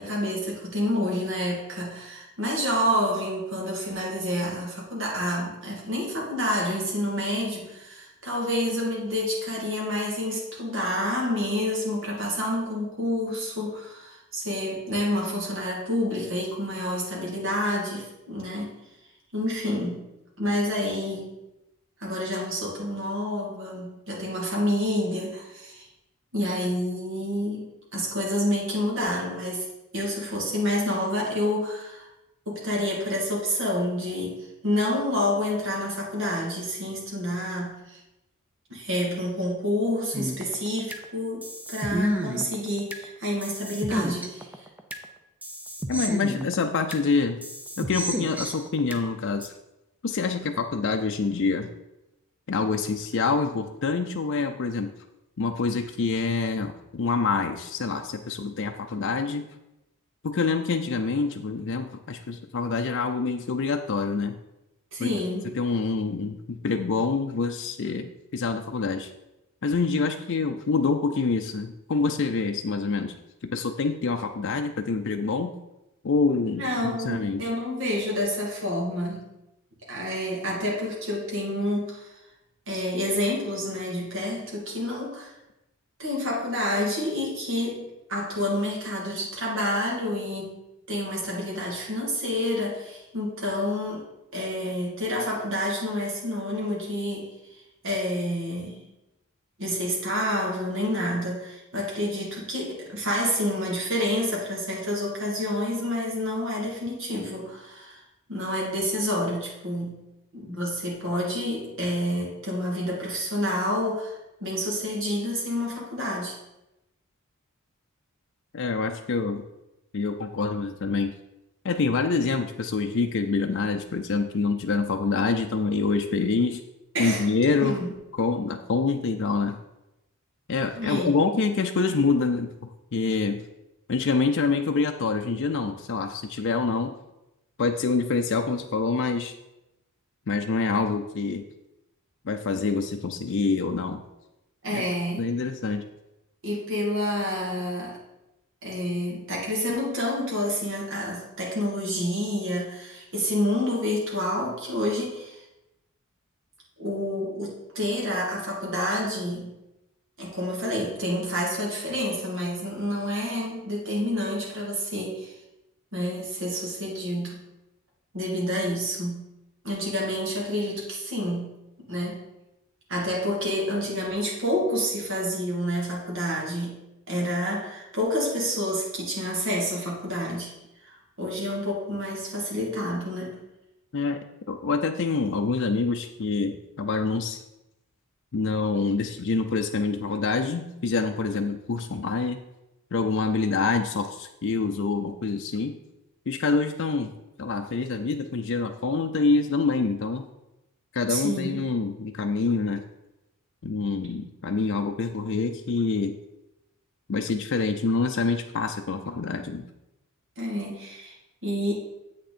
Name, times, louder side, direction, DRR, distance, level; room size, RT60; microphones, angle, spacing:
voice 1, 0.0-18.8 19.3-20.0 20.4-21.4 22.0-25.8 26.3-29.7 29.9-32.1 32.5-38.0 38.7-44.6 64.9-65.5 76.6-79.2 79.9-82.1 82.7-85.3 86.0-90.6 90.9-94.0 94.3-97.3 97.8-98.8 99.6-108.0 108.3-110.0 110.3-116.4 126.9-127.9 130.7-131.1 144.6-145.3 146.4-148.0 148.6-155.4 156.8-159.5 160.2-165.3 165.9-167.4 168.1-169.3 169.6-171.6 171.9-172.2 172.9-176.8 177.1-180.5 181.2-183.4 201.1-201.7 210.4-211.1 211.4-211.7, left 1 dB, 65° right, -2 dB, 2.5 m, -28 dB
sound 1, 40.1-41.0 41.4-43.0 43.4-45.0 45.4-47.0 47.4-49.0 49.4-49.5, equal, 5° right, 0.6 m, -31 dB
voice 2, 45.9-47.4 47.8-49.5 50.0-51.7 52.5-54.9 55.4-59.4 60.2-64.4 65.0-65.1 65.5-69.1 69.6-73.1 73.4-75.5 76.0-77.4 118.5-119.4 119.9-121.1 121.6-126.6 127.0-127.8 128.2-129.6 130.5-132.5 132.9-133.4 133.9-136.9 137.6-139.3 140.3-141.4 142.2-144.0 144.7-144.8 145.2-145.8 183.9-184.2 184.5-187.4 188.3-192.4 192.9-195.7 196.3-197.1 197.4-200.3 200.9-202.8 203.6-206.2 207.1-209.7, left 4 dB, 60° left, 4 dB, 0.5 m, -26 dB
8.0 x 6.5 x 4.2 m, 0.94 s
head